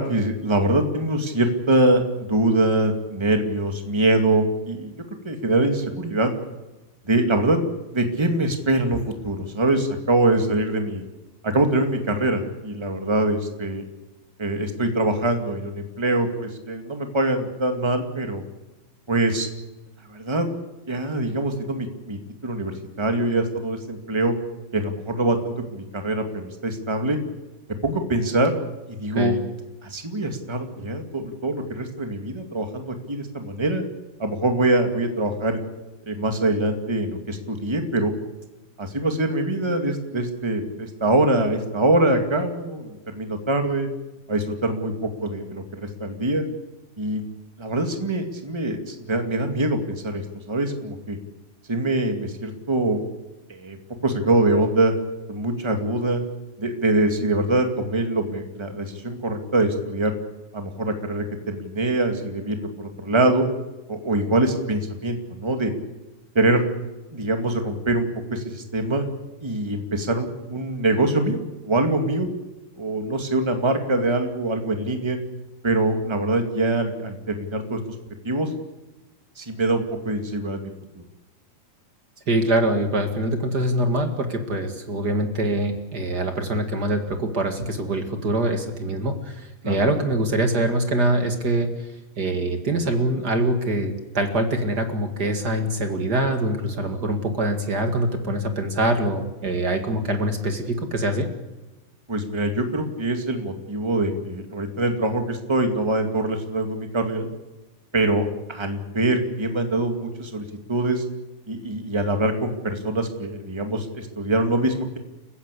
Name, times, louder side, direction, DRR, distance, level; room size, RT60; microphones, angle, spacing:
voice 1, 0.0-4.9 5.2-6.3 7.0-7.6 7.9-11.0 11.4-13.8 14.4-18.4 19.1-19.5 20.1-20.5 20.9-24.3 24.7-27.2 27.8-28.5 28.9-29.3 29.8-33.8 34.2-35.6 36.0-38.1 38.8-43.9 44.3-46.4 47.0-47.2 47.6-51.2 51.7-53.0 53.5-53.8 54.0-54.9 55.3-56.2 56.6-60.1 60.5-63.4 63.9-65.7 66.3-66.7 67.1-69.1 69.4-72.3 72.8-75.2 75.6-77.8 78.2-78.5 79.4-80.7 89.6-89.8 102.1-107.3 107.9-111.0 111.5-115.0, right 2 dB, 10° right, 5 dB, 1.4 m, -24 dB
voice 2, 82.3-91.7 92.2-101.3, right 1 dB, 35° right, 5 dB, 2.0 m, -24 dB
30.0 x 15.5 x 8.5 m, 1.1 s
omnidirectional pair, 4.1 m